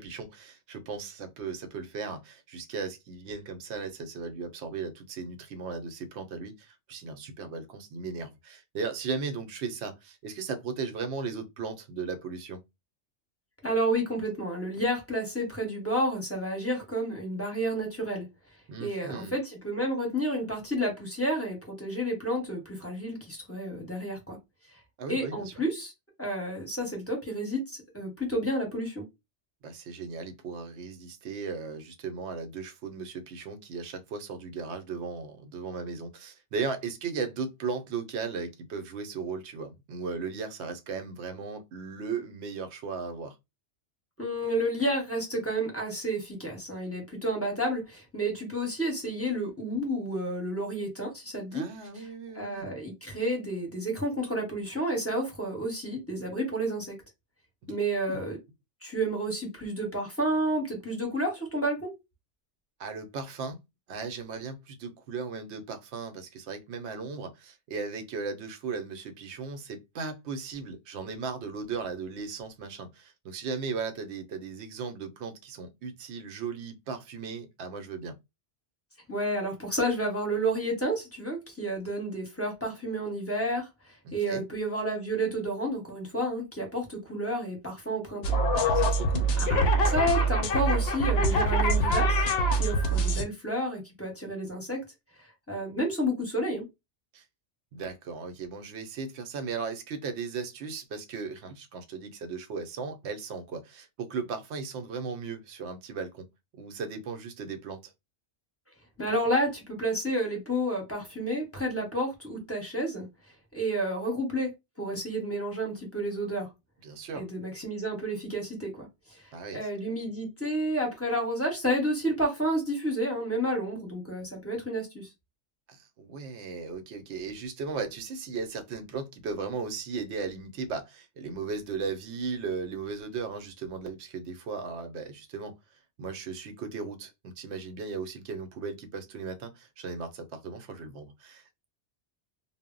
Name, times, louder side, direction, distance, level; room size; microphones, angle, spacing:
voice 1, 0.0-12.6 18.7-19.3 25.0-25.5 29.6-43.4 51.5-52.7 57.7-57.8 58.0-58.2 62.8-63.6 63.9-78.2 84.0-84.4 88.6-89.3 97.1-97.2 97.7-106.2 106.5-107.9 116.8-117.2 119.3-119.7 125.7-135.5 136.0-141.4, right 5 dB, 75° right, 0.9 m, -37 dB
voice 2, 13.6-18.3 18.8-24.4 25.1-25.9 26.2-29.0 44.2-51.6 51.9-52.1 52.4-57.0 57.7-58.4 58.8-61.9 79.1-88.4 89.4-92.2 92.5-94.8 95.2-96.7 109.0-113.1 113.5-114.5 114.8-116.5 117.1-119.2 119.5-125.1, right 1 dB, 15° left, 0.8 m, -30 dB
sound 1, 88.2-93.2, right 1 dB, 65° left, 0.7 m, -24 dB
2.0 x 2.0 x 3.6 m
omnidirectional pair, 1.2 m